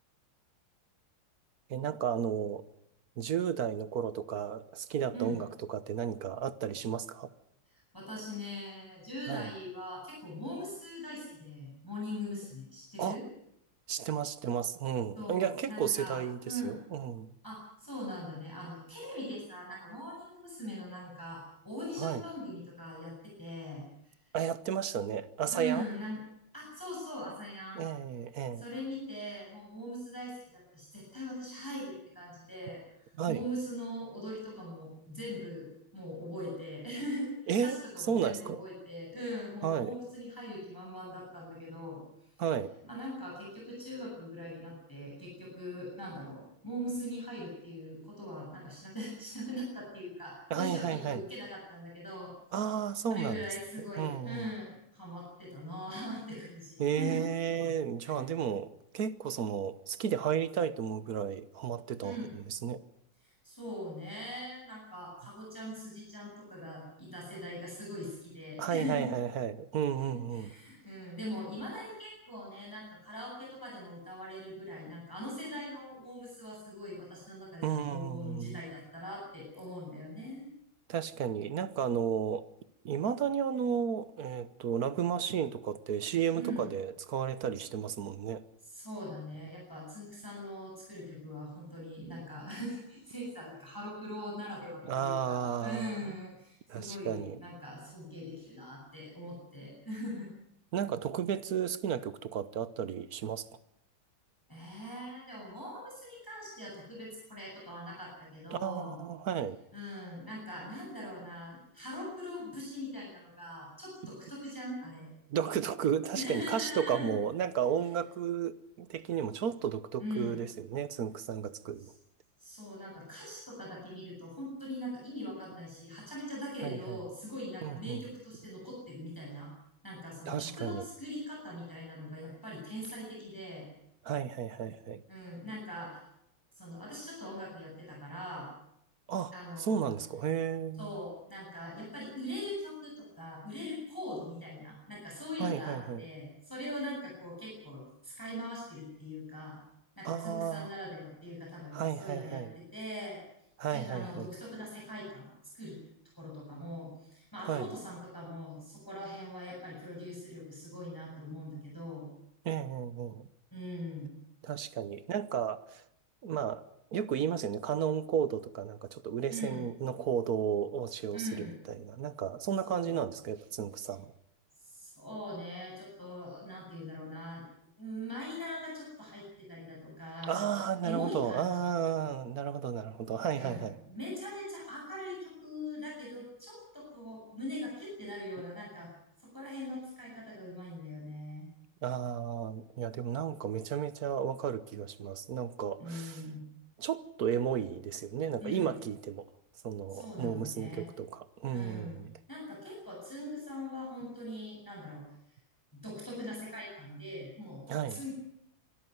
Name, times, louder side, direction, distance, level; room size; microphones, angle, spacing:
voice 1, 1.7-2.6 3.2-7.3 9.3-9.5 13.0-13.2 13.9-17.3 22.0-22.2 24.3-25.8 27.7-28.6 33.2-33.4 37.5-37.8 38.1-38.6 39.6-39.9 42.4-42.7 50.5-51.3 52.5-53.4 54.0-54.5 56.8-62.2 62.5-62.8 68.6-70.5 77.6-78.6 80.9-82.5 82.8-88.4 94.9-96.1 96.7-97.4 100.7-103.5 108.5-109.6 115.3-121.9 126.6-127.0 127.6-128.0 130.3-130.9 134.0-135.0 139.1-139.3 139.6-140.9 145.4-146.1 150.0-150.7 151.7-152.6 153.6-154.3 157.4-157.7 162.4-163.3 164.4-165.8 166.2-166.6 166.9-174.1 180.2-183.8 191.8-196.2 196.8-199.3 199.6-202.1 207.7-208.0, right 8 dB, 55° right, 1.3 m, -33 dB
voice 2, 7.7-13.2 15.2-16.2 16.5-16.8 17.4-23.8 25.5-26.2 26.5-27.8 28.6-37.3 37.6-42.0 42.8-52.3 53.1-57.2 58.0-58.2 62.0-62.3 63.4-69.1 70.0-80.5 86.4-86.7 88.7-100.3 104.5-109.0 109.7-115.1 116.1-117.1 120.0-120.4 121.8-121.9 122.4-129.5 129.8-133.7 135.1-136.0 136.5-138.5 139.3-140.0 140.8-149.6 150.0-153.2 153.7-155.8 156.2-162.1 163.5-164.3 169.3-169.6 171.1-171.6 172.6-173.1 174.6-177.4 177.8-181.8 183.3-188.9 189.2-191.5 195.8-196.5 198.4-198.7 199.9-200.9 201.5-202.0 202.3-205.0 205.7-207.6 207.9-208.2, equal, 10° left, 7.4 m, -41 dB
24.5 x 13.5 x 9.5 m
omnidirectional pair, 2.3 m